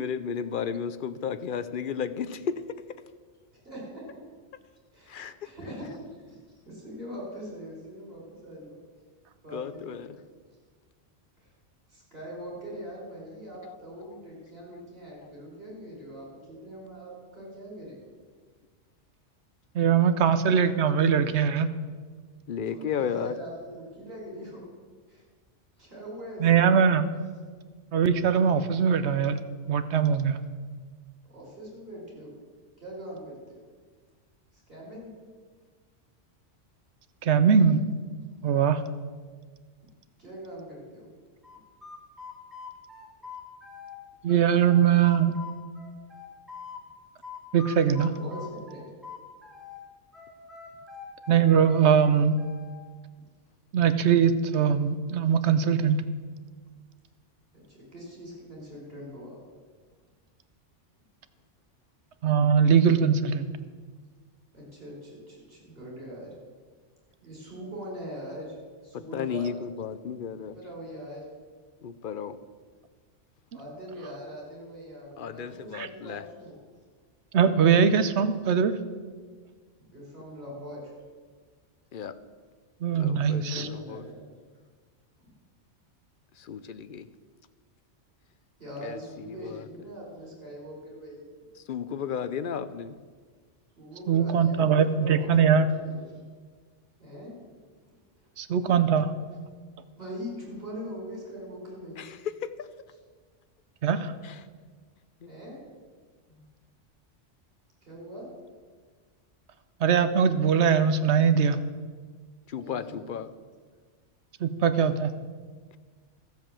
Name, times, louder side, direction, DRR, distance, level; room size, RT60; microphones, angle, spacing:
voice 1, 0.0-2.6 5.1-5.5 9.5-10.2 13.6-14.1 15.2-15.3 20.0-20.1 22.5-23.3 69.1-70.6 71.8-72.4 75.2-76.2 81.9-82.1 82.9-84.0 86.4-87.1 88.8-89.6 91.7-92.9 102.0-102.7 104.2-104.4 105.2-105.3 112.5-113.3, left 7 dB, 55° left, 13 dB, 0.7 m, -34 dB
voice 2, 3.6-4.2 4.9-6.4 6.7-8.7 9.4-10.2 11.9-18.0 22.7-24.6 25.1-25.2 25.8-26.7 31.3-32.3 32.8-33.6 34.7-35.1 40.2-41.1 41.5-41.6 45.0-45.1 48.2-48.8 57.5-59.4 64.5-66.3 67.2-68.6 68.8-69.5 70.5-71.2 73.5-76.6 77.6-77.7 79.9-80.9 83.4-84.3 85.2-85.3 88.6-91.2 93.8-96.2 97.0-97.3 97.8-97.9 99.9-102.3 105.2-105.6 106.3-106.4 107.8-108.2 112.5-113.2, equal, 50° right, -3 dB, 5.0 m, -42 dB
voice 3, 19.7-21.7 26.4-27.0 27.9-29.4 29.7-30.4 37.2-37.8 38.4-38.8 44.2-45.3 47.5-48.1 51.3-52.4 53.7-56.0 62.2-63.5 75.7-75.9 77.3-78.8 82.8-83.7 94.1-95.7 98.4-99.1 103.8-104.1 109.8-111.6 114.4-115.1, right 7 dB, 65° right, 11 dB, 1.0 m, -21 dB
sound 1, 41.4-44.0 44.3-46.8 47.2-49.8 50.1-52.8, left 5 dB, ahead, 2.1 m, -43 dB
14.0 x 7.6 x 7.4 m, 1.5 s
omnidirectional pair, 1.2 m